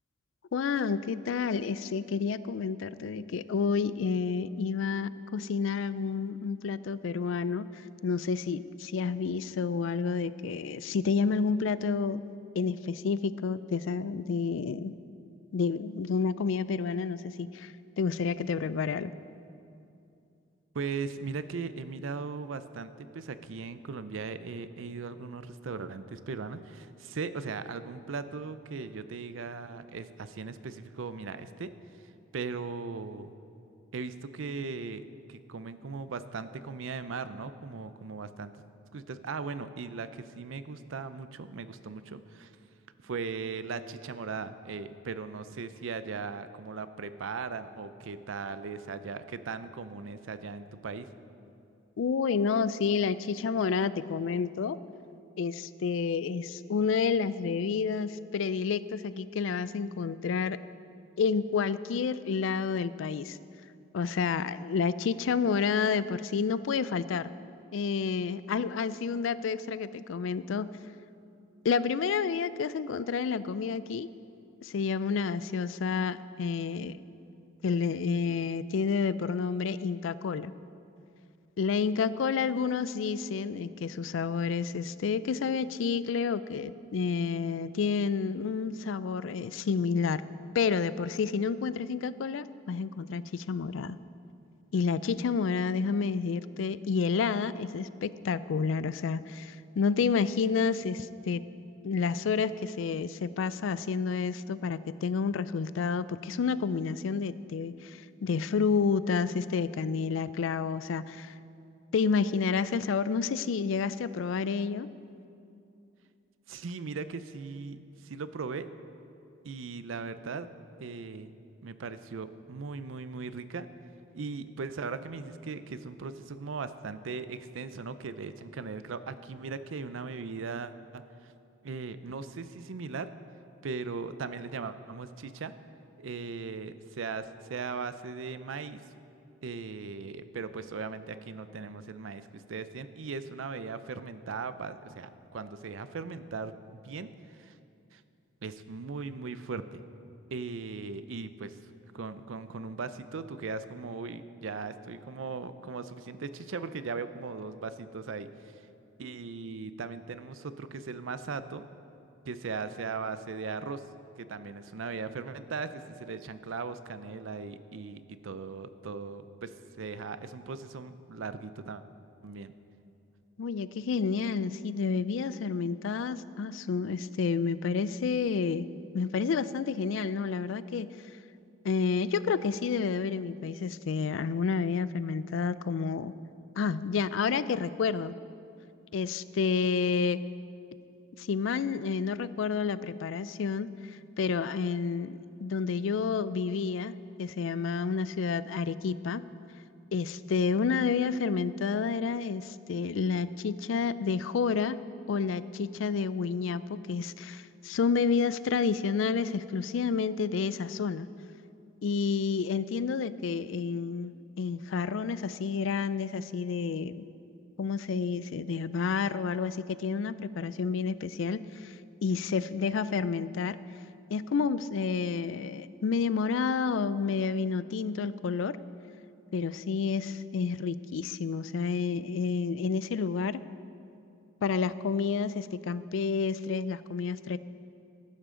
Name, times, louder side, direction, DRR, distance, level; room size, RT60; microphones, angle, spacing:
voice 1, 0.5-7.7 8.0-12.2 12.6-14.9 15.5-19.1 52.0-54.8 55.4-60.6 61.2-63.4 63.9-67.3 67.7-70.7 71.6-74.1 74.6-77.0 77.6-80.5 81.6-90.2 90.5-94.0 94.7-101.4 101.8-111.3 111.9-114.9 173.4-178.7 178.9-180.9 181.6-186.1 186.6-188.1 188.9-190.2 191.2-193.7 194.2-196.9 197.2-199.2 199.9-204.8 205.1-211.1 211.8-217.0 217.6-221.8 222.0-223.6 224.1-228.6 229.3-233.4 234.4-237.4, left 5 dB, 75° left, 16 dB, 0.4 m, -30 dB
voice 2, 20.7-31.7 32.3-33.3 33.9-35.0 35.3-38.5 38.9-42.5 43.0-51.1 116.5-118.7 119.4-120.5 120.8-121.3 121.6-123.7 124.1-131.3 131.6-133.1 133.6-135.5 136.0-138.8 139.4-147.1 147.4-147.5 147.9-148.0 148.4-149.8 150.3-151.5 151.9-158.5 159.0-161.6 162.2-163.8 164.2-171.8 172.2-172.5, right 4 dB, 90° right, 13 dB, 0.5 m, -38 dB
14.5 x 11.5 x 3.8 m, 2.6 s
head